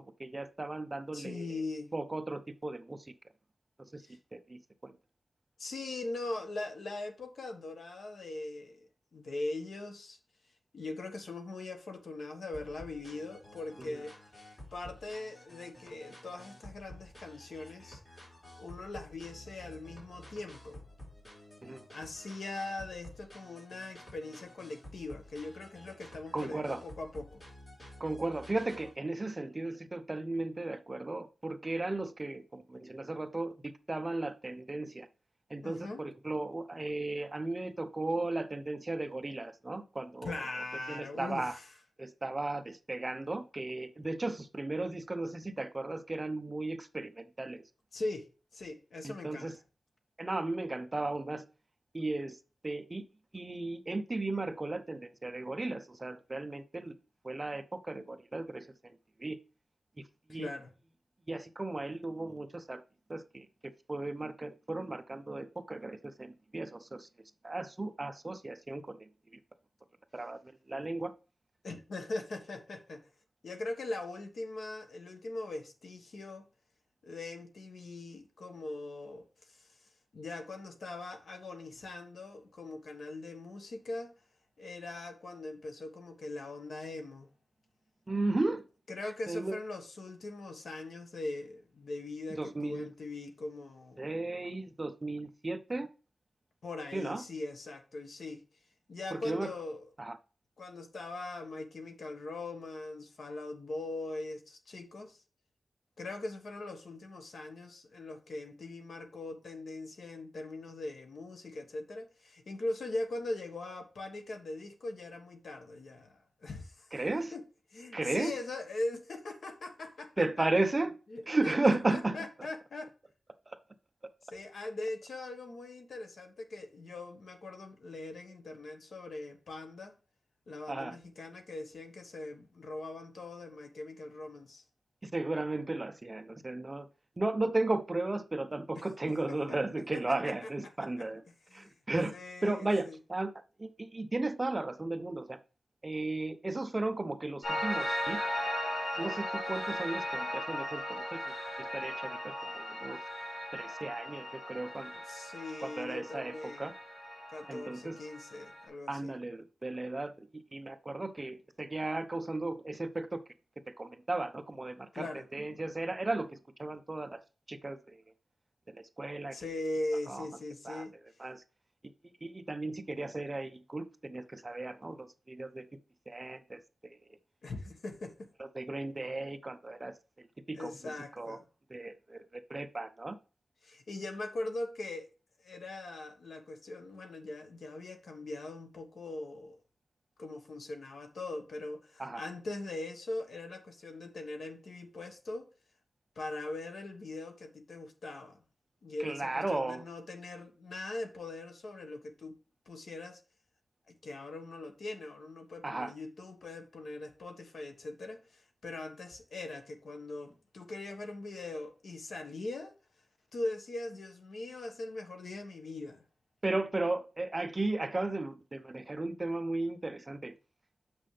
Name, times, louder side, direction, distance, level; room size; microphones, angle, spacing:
voice 1, 0.0-1.5 1.9-3.0 3.9-4.0 4.3-4.9 13.9-14.0 21.6-21.8 26.3-26.8 28.0-33.5 33.9-35.1 35.5-40.3 40.9-41.6 42.0-47.6 49.0-49.5 50.2-51.4 51.9-52.4 52.6-53.0 53.3-56.9 57.2-58.9 59.2-59.4 60.3-60.5 61.3-62.8 63.1-63.5 63.9-67.1 67.4-69.1 70.1-70.4 70.7-71.1 88.1-88.6 89.3-89.6 92.3-92.9 94.0-95.9 96.9-97.2 99.1-99.5 100.0-100.2 116.9-117.3 117.9-118.3 120.2-121.0 121.3-122.2 123.5-123.6 130.7-131.0 135.0-136.9 137.2-141.2 141.5-142.2 142.4-143.3 143.6-145.4 145.8-148.2 149.0-152.2 152.5-153.0 153.5-154.9 155.6-156.7 157.5-158.0 158.9-163.2 163.8-166.3 166.6-167.2 167.5-168.0 168.7-169.4 170.1-170.3 170.6-170.9 171.2-171.4 172.2-175.7 176.1-177.0 178.4-179.9 180.5-181.4 181.7-182.2 182.5-183.2 192.0-192.2 199.0-199.8 205.6-205.9 216.4-220.3, right 2 dB, 25° right, 0.7 m, -35 dB
voice 2, 1.1-1.9 4.0-4.2 5.6-10.2 10.7-14.1 14.7-18.0 18.6-20.8 21.9-27.4 35.6-36.0 40.2-41.7 47.9-48.3 48.5-49.5 60.3-60.7 71.6-73.1 73.4-76.5 77.0-79.8 80.1-84.1 84.6-87.3 88.9-94.0 96.6-98.4 98.9-99.9 100.6-105.2 106.0-116.9 117.3-117.4 117.7-120.5 121.1-122.9 124.2-129.9 130.5-134.6 138.7-140.5 140.8-141.1 141.5-141.7 142.1-143.0 155.1-156.7 157.3-159.1 164.9-165.2 169.3-170.9 177.4-178.3 180.5-181.4 183.6-185.1 185.4-189.6 190.2-195.5 196.1-198.4 198.8-202.4 202.7-203.2 203.9-212.7 213.3-216.0, left 2 dB, 85° left, 1.4 m, -41 dB
sound 1, 12.5-28.9, left 1 dB, 35° left, 4.4 m, -52 dB
Piano, 147.4-158.7, equal, 65° left, 3.8 m, -37 dB
7.4 x 6.0 x 3.3 m
wide cardioid pair, 130°, 0 cm